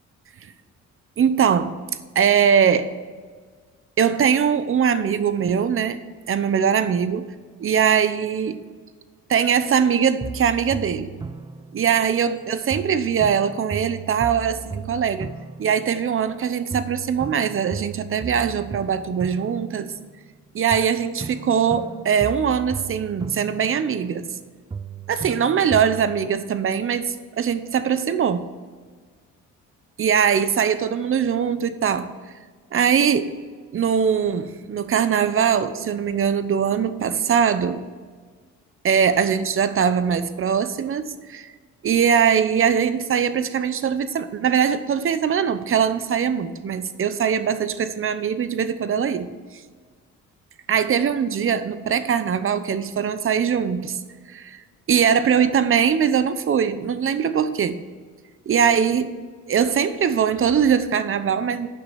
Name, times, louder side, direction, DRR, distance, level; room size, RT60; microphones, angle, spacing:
voice 1, 1.2-1.7 2.1-2.9 4.0-6.0 6.3-7.3 7.6-8.6 9.3-11.1 11.7-15.3 15.6-19.9 20.5-24.3 25.1-28.5 30.0-32.1 32.7-33.2 33.7-37.8 38.8-41.5 41.8-49.3 50.7-54.0 54.3-54.6 54.9-57.8 58.5-59.2 59.5-61.7, right 7 dB, 45° right, 12 dB, 0.8 m, -21 dB
sound 1, 10.2-12.4 12.7-16.4 16.7-20.4 20.7-24.4 24.7-26.3, right 5 dB, 15° right, 0.3 m, -36 dB
9.6 x 5.8 x 5.9 m, 1.5 s
cardioid pair, 90°, 30 cm